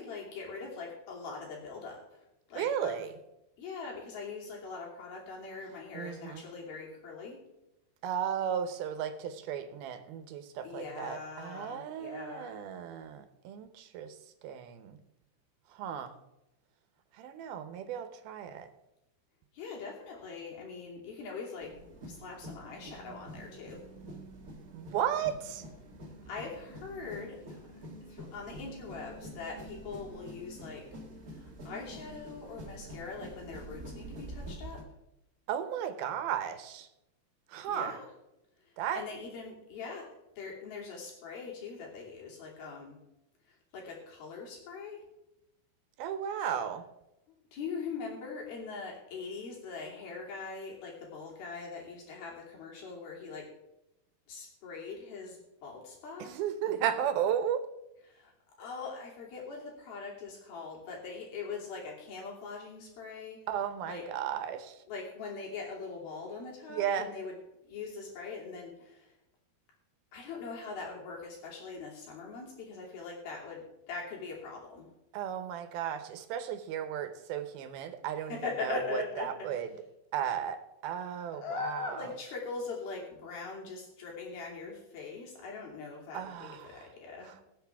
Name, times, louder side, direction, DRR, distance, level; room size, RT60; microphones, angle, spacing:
voice 1, 0.0-3.0 3.6-7.4 10.6-12.6 19.5-21.7 22.0-23.8 26.3-27.4 28.1-30.9 31.3-34.8 37.7-38.1 38.6-40.1 40.4-43.0 43.5-45.0 46.4-46.6 47.3-53.5 54.3-56.3 58.1-58.3 58.6-63.4 63.9-64.1 64.9-67.3 67.6-69.1 70.1-74.9 78.3-79.5 81.4-87.4, left 4 dB, 70° left, -2 dB, 4.6 m, -42 dB
voice 2, 2.6-3.1 5.9-6.4 8.0-14.2 14.4-15.0 15.7-16.2 17.1-18.7 24.7-25.6 35.5-36.9 37.5-38.0 38.8-39.0 46.0-46.8 56.2-57.7 63.5-64.8 66.7-67.1 75.1-79.7 80.1-82.1 86.1-86.9 87.2-87.4, right 9 dB, 75° right, 9 dB, 2.7 m, -35 dB
sound 1, 21.6-34.8, right 1 dB, 40° right, 1.3 m, -47 dB
22.5 x 7.7 x 3.5 m, 0.87 s
omnidirectional pair, 4.5 m